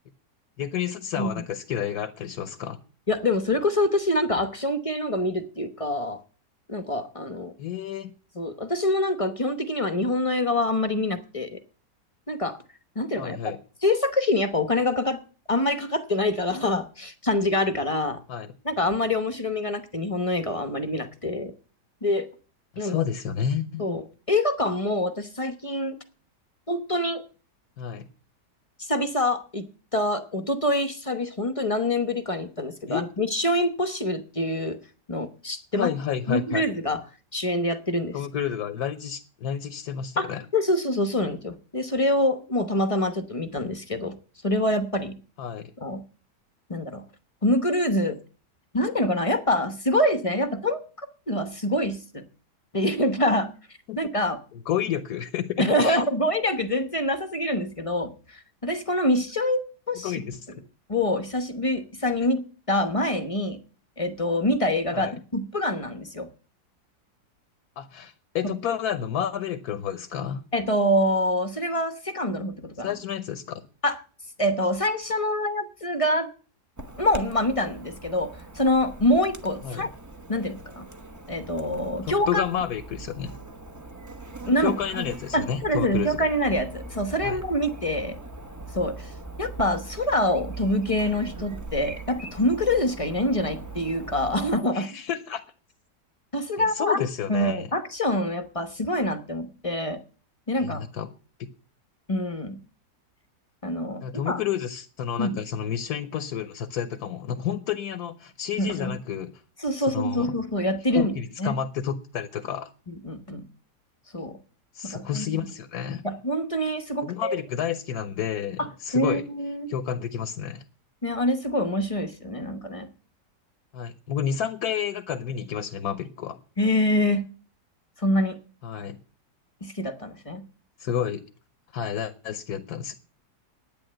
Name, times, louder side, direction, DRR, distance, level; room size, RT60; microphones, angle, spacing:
voice 1, 0.6-2.8 7.6-8.1 13.2-13.6 18.3-18.5 22.7-23.8 27.8-28.1 32.9-33.0 35.7-36.6 38.1-40.4 45.4-45.7 53.9-54.0 54.7-56.0 60.0-60.4 64.9-65.1 67.8-70.4 72.8-73.6 79.6-79.9 82.0-83.3 84.6-86.2 87.2-87.4 94.7-95.4 96.6-97.7 100.6-101.1 104.0-109.3 109.8-110.3 110.9-112.7 114.7-116.0 117.0-119.2 119.7-120.6 123.7-126.4 128.6-129.0 130.8-131.2 131.7-132.9, left 9 dB, 65° left, 11 dB, 1.3 m, -30 dB
voice 2, 3.1-6.2 6.7-7.5 8.4-11.6 12.3-12.6 12.9-13.4 13.8-15.2 15.5-18.2 18.6-21.5 22.0-22.3 22.8-23.0 23.8-24.0 24.3-26.0 26.7-27.2 28.8-29.6 29.9-34.8 35.1-35.9 36.3-37.0 37.3-38.2 40.2-44.1 44.4-45.2 45.8-46.0 46.7-47.0 47.4-48.2 48.7-52.2 52.7-53.5 54.0-54.4 55.6-60.2 60.9-63.6 64.0-66.3 68.4-68.5 70.5-72.9 73.8-74.0 74.4-76.3 77.0-79.9 80.3-80.9 81.3-82.4 84.5-84.8 85.3-88.2 88.7-89.1 89.4-94.9 96.3-97.0 97.3-100.0 100.5-100.8 102.1-102.6 103.6-104.4 105.2-105.4 108.6-108.9 109.6-111.1 111.4-111.6 112.9-113.5 114.1-114.4 114.8-115.4 116.0-117.4 118.6-118.7 118.9-119.7 121.0-122.9 126.6-127.3 128.0-128.4 129.6-130.5, left 1 dB, 25° left, 9 dB, 0.8 m, -25 dB
Chirp tweet / Buzz, 76.8-94.6, right 2 dB, 15° right, 0.8 m, -40 dB
10.5 x 9.4 x 7.7 m, 0.39 s
omnidirectional pair, 1.8 m